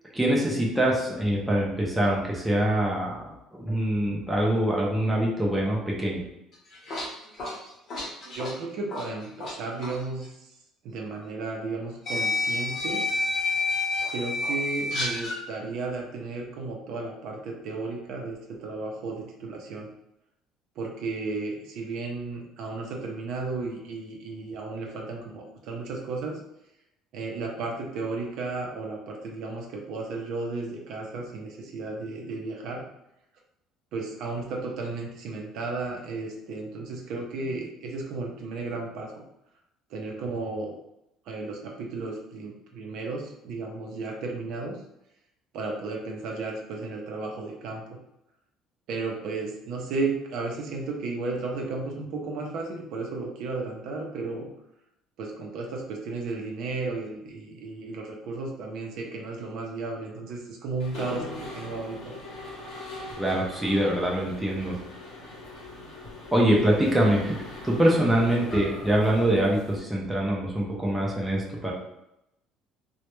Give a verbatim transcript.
¿Qué necesitas, eh, para empezar, aunque sea un algo algún hábito bueno pequeño? Yo creo que para empezar, digamos, de manera, digamos, consciente, creo que me gustaría de tener como toda la parte teórica de este trabajo de titulación, porque si bien aún no está terminado y y y aún le faltan como ajustar muchas cosas, eh, la parte teórica o la parte, digamos, que puedo hacer yo desde casa sin necesidad de de viajar, pues aún no está totalmente cimentada, este, entonces creo que ese es como el primer gran paso, tener como, eh, los capítulos prim primeros, digamos, ya terminados para poder pensar ya después en el trabajo de campo. Pero, pues, no sé, a veces siento que igual el trabajo de campo es un poco más fácil, por eso lo quiero adelantar, pero, pues, con todas estas cuestiones del dinero y el y y los recursos, también sé que no es lo más viable. Entonces, es como un caos el que tengo ahorita. Claro, sí, de verdad lo entiendo. Oye, platícame, tú personalmente, ya hablando de hábitos y centrándonos un poco más en esto, para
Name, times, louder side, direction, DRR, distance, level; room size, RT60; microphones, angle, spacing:
voice 1, 0.1-6.2 63.2-64.8 66.3-71.7, right 1 dB, 5° right, -4 dB, 0.4 m, -24 dB
sound 1, 6.5-9.5 9.8-10.0 11.1-11.2 12.0-15.4, left 2 dB, 40° left, 0.8 m, -29 dB
voice 2, 8.2-10.5 10.8-13.0 14.1-19.9 20.8-26.4 27.1-32.8 33.9-39.3 39.9-40.8 41.3-44.8 45.5-48.0 48.9-54.5 55.2-62.1, right 3 dB, 60° right, 1 dB, 0.5 m, -34 dB
Mechanisms, 60.8-69.8, left 2 dB, 65° left, 0.8 m, -40 dB
2.1 x 2.1 x 2.9 m, 0.84 s
cardioid pair, 165°, 0 cm